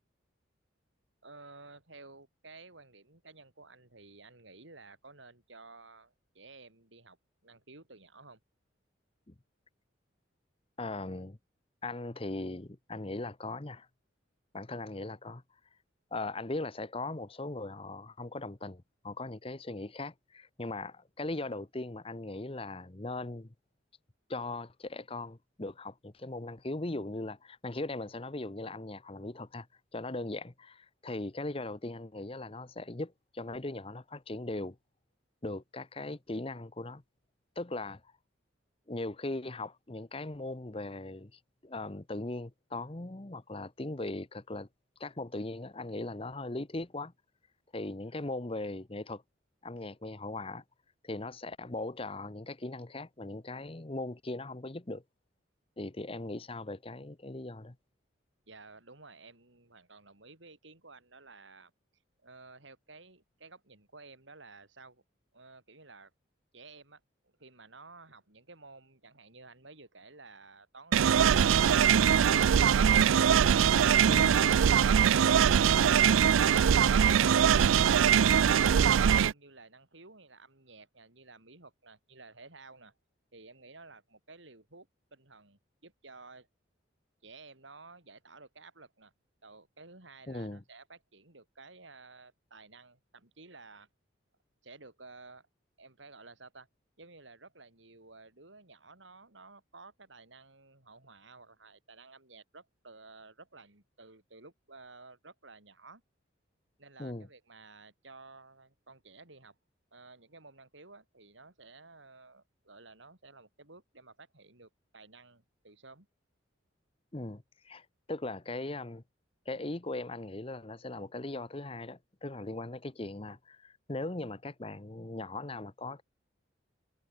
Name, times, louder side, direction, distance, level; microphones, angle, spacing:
voice 1, 1.2-7.2 7.4-8.4 58.5-61.7 62.2-65.0 65.3-66.1 66.5-73.1 77.9-82.9 83.3-86.5 87.2-89.1 89.4-93.9 94.6-95.5 95.8-96.7 97.0-106.0 106.8-109.6 109.9-116.1, right 3 dB, 70° right, 4.9 m, -53 dB
voice 2, 10.8-11.4 11.8-13.9 14.5-15.4 16.1-23.5 24.3-29.7 29.9-34.8 35.4-37.0 37.6-38.1 38.9-44.7 45.0-47.1 47.7-49.2 49.6-50.6 51.0-55.0 55.8-57.8 74.1-74.4 90.3-90.6 107.0-107.3 117.1-119.0 119.5-126.0, left 2 dB, 30° left, 1.0 m, -39 dB
sound 1, 70.9-79.3, right 8 dB, 90° right, 0.4 m, -22 dB
head